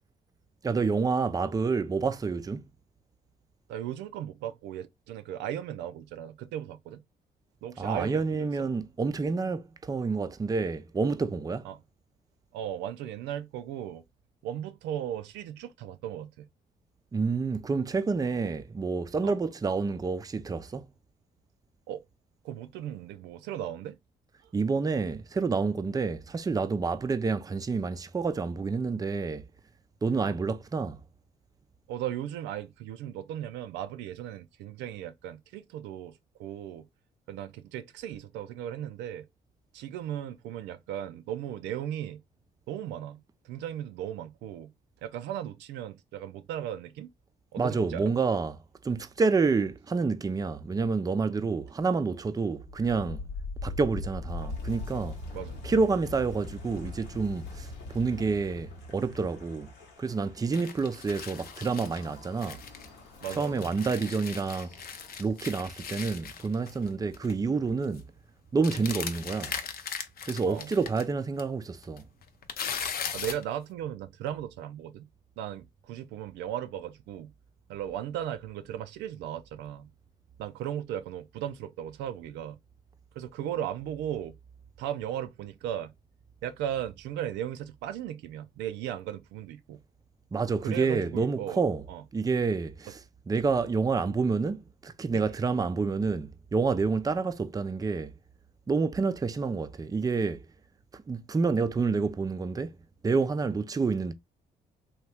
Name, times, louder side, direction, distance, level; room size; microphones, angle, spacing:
voice 1, 0.6-2.6 7.8-11.7 17.1-20.9 24.5-29.5 30.0-31.0 47.6-48.6 48.8-53.2 53.6-55.2 55.6-59.7 60.0-62.6 63.4-64.7 65.2-68.1 68.5-69.6 70.3-72.1 90.3-91.8 92.1-93.0 93.3-98.1 98.7-100.4 100.9-102.7 103.0-104.1, right 4 dB, 20° right, 0.4 m, -28 dB
voice 2, 3.7-7.0 7.6-8.7 11.6-11.8 12.5-14.0 14.4-16.5 19.2-19.3 21.9-22.0 22.4-24.0 24.4-24.5 30.2-30.4 31.9-36.9 37.3-39.3 39.7-42.2 42.7-44.7 45.0-47.1 47.5-48.1 51.4-51.5 55.3-55.6 63.2-63.7 70.5-70.7 73.1-75.1 75.4-77.3 77.7-79.9 80.4-82.6 83.2-84.4 84.8-85.9 86.4-89.8 90.6-92.0 95.1-95.2, right 11 dB, 90° right, 0.4 m, -37 dB
Wind, 52.6-65.6, left 3 dB, 90° left, 1.0 m, -42 dB
sound 1, 60.5-62.8 63.2-66.9 67.1-67.4 67.7-68.0 68.6-71.0 71.4-71.5 71.8-73.5, left 7 dB, 60° left, 0.6 m, -38 dB
2.9 x 2.3 x 3.3 m
supercardioid pair, 65°, 18 cm